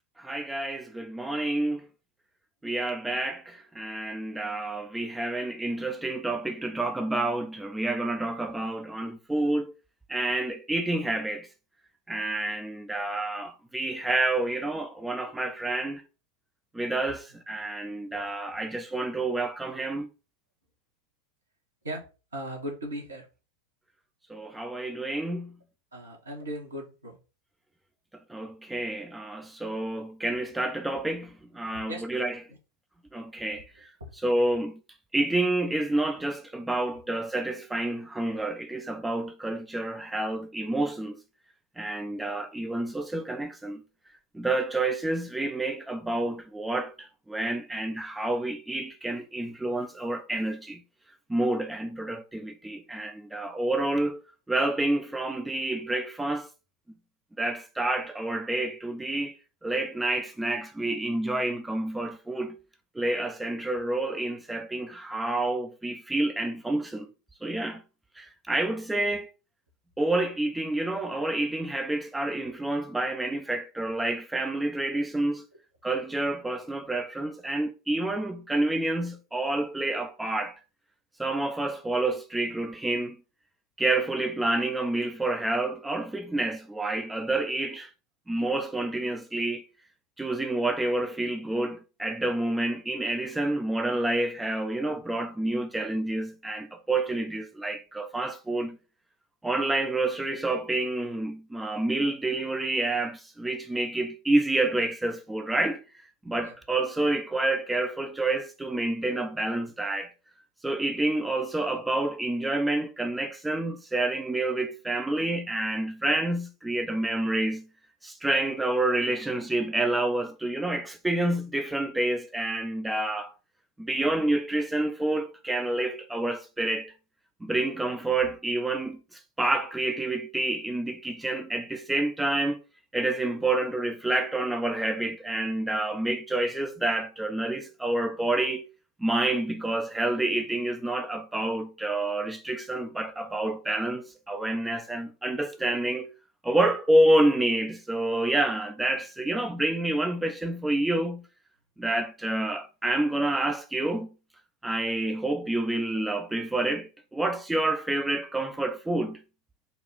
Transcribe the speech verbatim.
Hi guys, good morning. We are back and uh, we have an interesting topic to talk about. We are going to talk about on food and eating habits. And uh, we have, you know, one of my friend with us and uh, I just want to welcome him. Yeah, uh, good to be here. So how are you doing? Uh, I'm doing good, bro. Okay, uh, so can we start the topic? Uh, Yes, would you like? definitely. Okay, so eating is not just about uh, satisfying hunger, it is about culture, health, emotions, and uh, even social connection. The choices we make about what, when, and how we eat can influence our energy, mood, and productivity, and uh, overall well being from the breakfast that start our day to the late night snacks we enjoy in comfort food play a central role in shaping how we feel and function. So yeah, I would say overeating, you know, our eating habits are influenced by many factors like family traditions, culture, personal preference, and even convenience all play a part. Some of us follow strict routine, carefully planning a meal for health or fitness, while others eat more spontaneously, choosing whatever feel good at the moment. In addition, modern life have you know brought new challenges and opportunities like uh, fast food, online grocery shopping, uh, meal delivery apps, which make it easier to access food, right? Yeah, But also require careful choice to maintain a balanced diet. So eating also about enjoyment, connection, sharing meal with family and friends, create a memories, strength our relationship, allow us to you know experience different taste and uh, beyond nutrition. Food can lift our spirit, bring comfort, even spark creativity in the kitchen. At the same time, it is important to reflect on our habit and uh, make choices that uh, nourish our body, mind, because healthy eating is not about uh, restriction but about balance, awareness, and understanding our own needs. So yeah, that's you know bring me one question for you that uh, I'm gonna ask you. I hope you will uh, prefer it. What's your favorite comfort food?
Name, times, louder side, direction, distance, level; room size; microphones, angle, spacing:
voice 1, 0.2-1.8 2.6-9.7 10.1-11.5 12.1-16.0 16.7-20.1 24.3-25.5 28.3-32.4 33.1-33.7 34.2-34.8 35.1-41.2 41.8-43.8 44.3-50.8 51.3-54.2 54.5-56.5 57.4-59.3 59.6-62.6 63.0-67.1 67.4-67.8 68.2-69.3 70.0-75.5 75.8-80.6 81.2-83.2 83.8-87.9 88.3-89.6 90.2-98.8 99.4-105.8 106.3-110.1 110.6-117.6 118.0-123.3 123.8-126.9 127.4-132.6 132.9-138.7 139.0-146.1 146.4-151.2 151.8-154.1 154.6-159.2, right 2 dB, 5° right, 0.4 m, -28 dB
voice 2, 22.3-23.3 25.9-27.2 31.9-32.0 34.0-34.1 36.9-37.0 106.4-106.5, right 1 dB, 75° right, 1.5 m, -37 dB
4.1 x 2.5 x 4.7 m
figure-of-eight pair, 90°, 0 cm